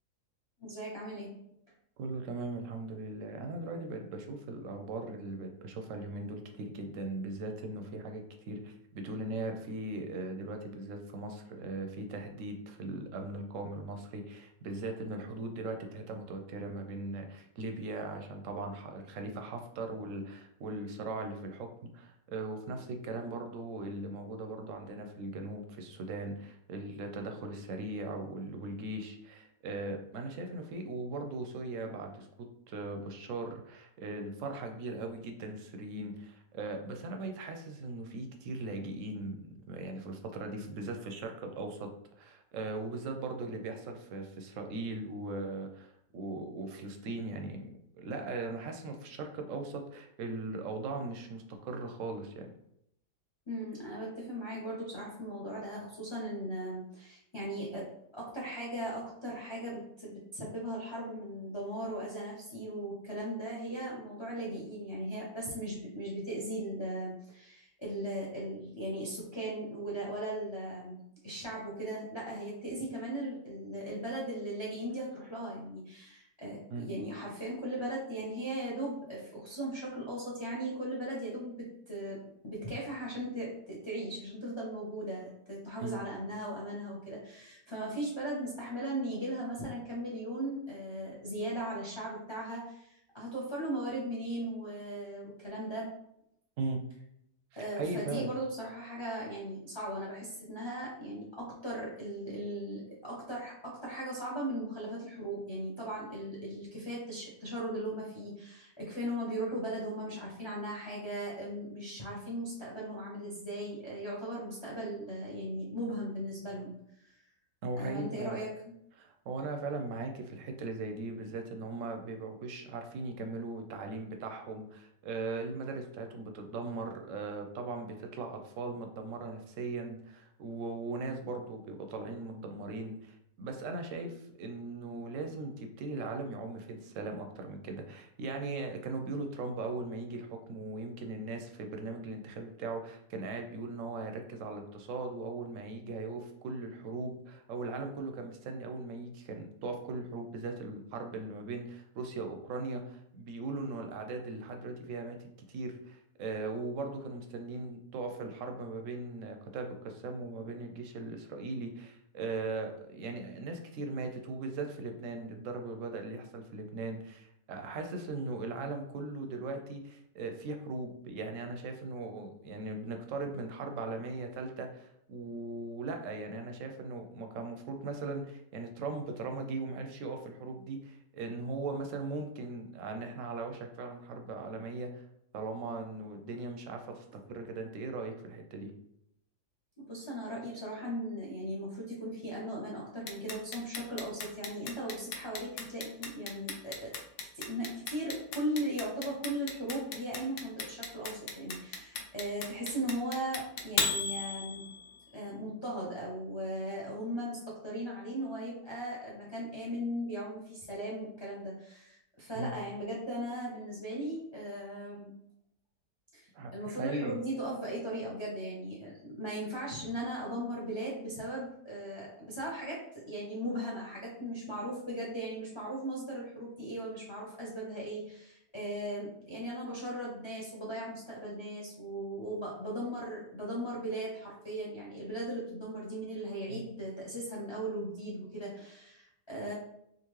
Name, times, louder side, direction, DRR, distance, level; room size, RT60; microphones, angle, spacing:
voice 1, 0.6-1.3 53.5-71.0 71.2-95.9 97.6-116.7 117.0-117.1 117.8-118.7 189.8-196.9 197.3-204.6 205.1-215.2 216.1-239.5, right 1 dB, 30° left, -5 dB, 0.5 m, -38 dB
voice 2, 2.0-21.7 21.9-32.3 32.7-39.4 39.7-41.9 42.2-52.5 76.7-76.9 85.8-86.0 96.6-96.8 97.8-98.4 117.6-118.4 119.0-185.0 185.3-188.7 212.3-212.5 216.3-217.2 236.5-236.6, right 3 dB, 70° right, 4 dB, 0.9 m, -39 dB
Clock, 193.1-205.0, left 5 dB, 65° left, 0.8 m, -35 dB
3.7 x 2.5 x 3.1 m, 0.75 s
omnidirectional pair, 1.6 m